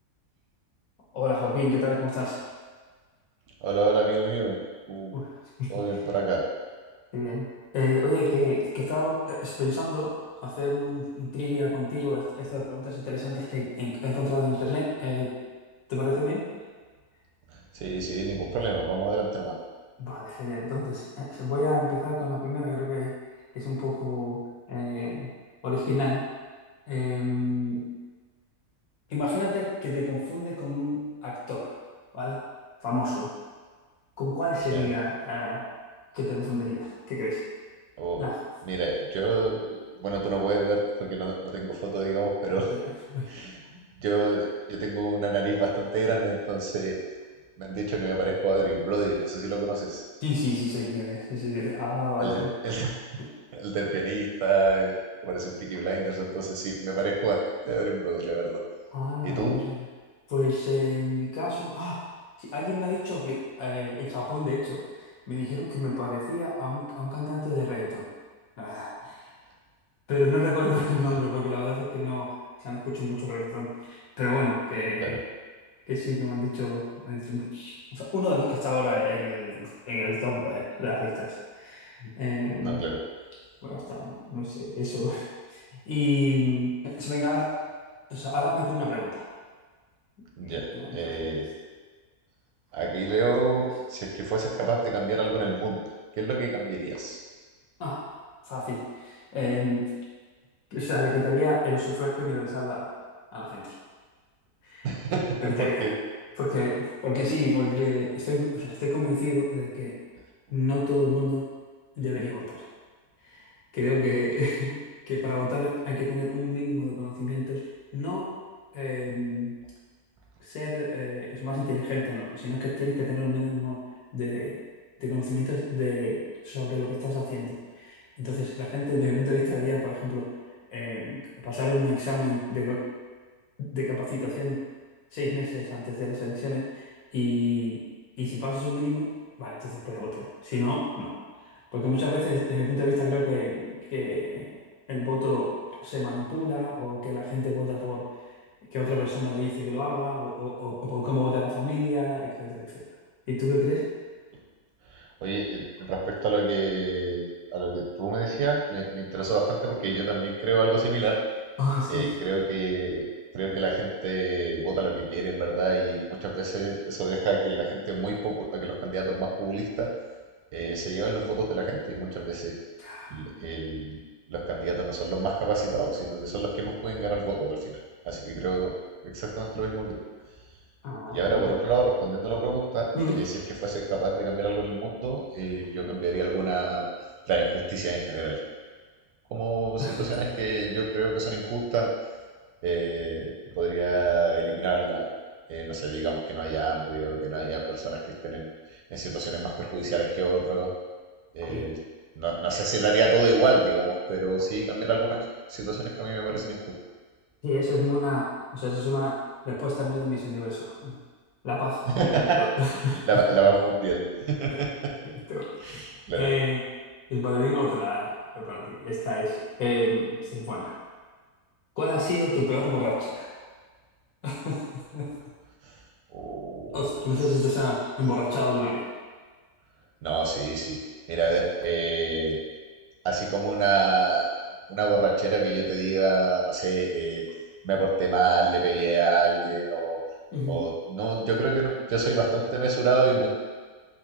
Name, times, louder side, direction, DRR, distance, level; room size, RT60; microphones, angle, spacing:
voice 1, 1.1-2.4 5.1-5.3 5.6-5.8 7.1-7.5 7.7-10.1 10.4-15.3 15.9-16.4 20.0-23.1 23.5-24.4 24.7-25.3 25.6-26.2 26.9-27.8 29.1-31.7 32.1-32.4 32.8-33.3 34.2-35.7 36.1-37.4 38.2-38.4 42.7-42.8 43.1-43.3 43.7-43.8 50.2-52.5 53.2-53.3 58.9-59.8 60.3-62.0 62.4-64.8 65.3-68.1 68.6-69.2 70.1-72.3 72.6-75.2 75.9-82.8 83.6-85.6 85.9-87.6 88.1-89.2 90.5-91.3 93.6-93.7 97.8-98.0 98.5-99.8 100.7-102.9 103.3-103.7 104.6-104.9 105.4-105.9 106.4-109.9 110.5-111.5 112.0-112.6 113.3-113.4 113.7-117.6 117.9-118.3 118.7-119.5 120.4-123.8 124.1-124.6 125.0-126.2 126.4-130.3 130.7-132.8 133.6-134.6 135.1-136.8 137.1-137.8 138.2-141.2 141.7-144.5 144.9-145.5 145.8-148.0 148.7-152.7 153.3-153.9 161.6-162.1 172.8-173.1 180.8-181.5 182.9-183.3 189.8-190.1 201.5-201.6 207.4-208.3 208.5-209.1 209.4-211.0 211.4-212.1 212.4-213.0 215.0-215.9 216.1-216.6 217.1-220.7 221.8-223.3 224.2-224.7 224.9-225.1 226.7-228.8 240.3-240.6, left 2 dB, 65° left, -6 dB, 1.3 m, -29 dB
voice 2, 3.6-4.6 4.9-5.1 5.7-6.4 17.8-19.6 34.7-34.9 38.0-38.3 38.6-42.7 43.3-43.6 44.0-47.0 47.6-50.0 52.2-52.9 53.5-54.9 55.2-57.4 57.6-58.6 59.2-59.6 75.0-75.2 82.6-83.0 90.4-90.7 90.9-91.5 92.7-95.8 96.2-97.2 104.8-105.9 154.9-157.3 157.5-161.2 161.9-163.1 163.3-169.9 170.5-172.5 173.1-174.0 174.3-177.8 178.0-178.7 179.0-180.0 181.1-182.9 183.1-183.3 183.6-186.9 187.3-188.4 189.3-191.9 192.6-195.1 195.5-198.5 198.9-200.7 201.3-201.8 202.2-205.2 205.5-206.7 211.9-212.4 212.7-214.9 215.6-216.3 225.7-225.8 226.1-227.1 230.0-230.8 231.1-232.4 233.0-234.3 234.7-237.2 237.6-240.0 240.5-243.3, right 4 dB, 85° right, -1 dB, 1.1 m, -27 dB
3.8 x 2.6 x 2.8 m, 1.4 s
omnidirectional pair, 1.6 m